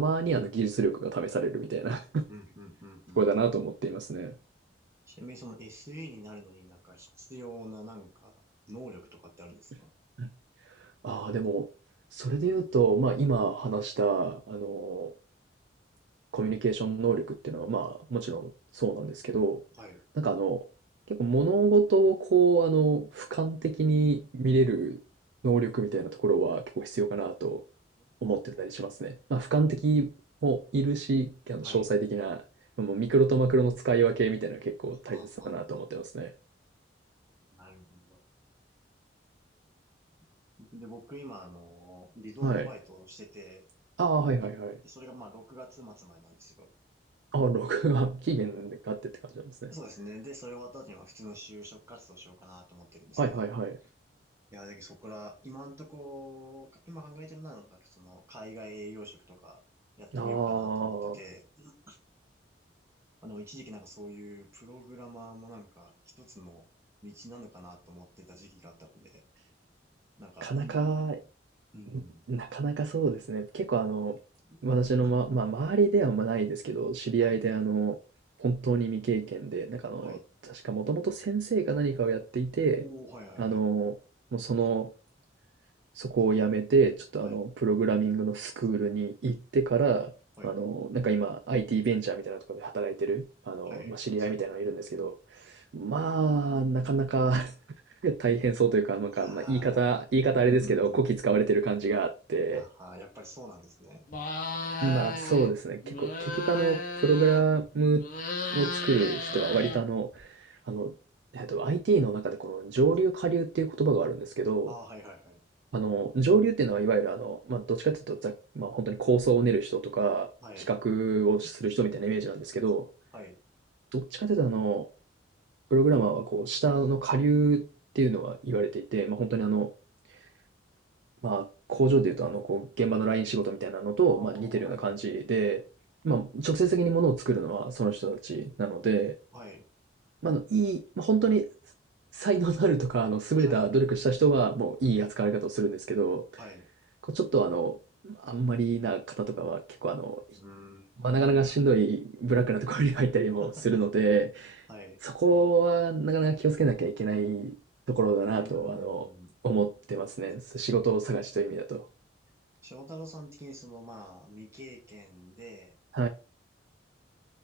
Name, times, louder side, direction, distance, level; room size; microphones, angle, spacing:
voice 1, 0.0-2.2 3.2-4.3 10.2-10.3 10.8-11.7 12.1-15.1 16.3-19.6 20.2-20.6 21.1-25.0 25.4-27.6 28.2-30.1 30.4-32.4 32.8-36.3 42.4-42.7 44.0-44.8 47.3-49.7 53.2-53.7 60.1-61.2 70.4-71.2 71.9-72.0 72.3-74.2 74.6-78.0 78.4-82.8 83.4-84.0 84.3-84.9 85.9-90.1 90.4-97.5 98.0-102.6 104.8-108.1 108.5-110.9 111.3-114.7 115.7-120.3 120.6-122.9 123.9-124.9 125.7-127.6 127.9-129.7 130.1-130.2 131.2-135.6 136.0-139.2 140.2-141.5 142.1-146.2 147.0-147.8 148.0-150.2 151.0-154.7 155.0-157.6 157.9-159.1 159.4-161.8 165.9-166.1, right 4 dB, 70° right, 0.4 m, -27 dB
voice 2, 2.3-3.2 5.1-8.4 8.7-9.9 19.8-20.0 28.0-28.6 31.6-31.9 35.1-35.8 37.5-38.2 40.6-43.7 44.4-44.5 44.8-46.7 49.7-53.5 54.5-59.6 60.0-62.0 63.2-66.6 67.0-69.2 70.2-70.8 71.7-72.2 74.5-74.7 77.2-77.4 80.0-80.2 82.6-83.6 87.2-87.4 88.6-88.7 90.4-90.6 93.6-94.3 99.2-99.9 100.4-101.0 102.5-104.0 114.7-115.4 120.4-120.7 123.1-123.4 134.1-135.0 139.3-139.6 143.3-143.7 146.4-146.7 150.3-150.9 153.4-153.8 154.7-155.0 158.2-159.3 162.6-165.7, equal, 15° right, 0.9 m, -47 dB
sound 1, 104.1-105.5 105.8-107.6 108.0-110.2, left 3 dB, 50° left, 0.8 m, -35 dB
4.1 x 2.6 x 4.2 m
head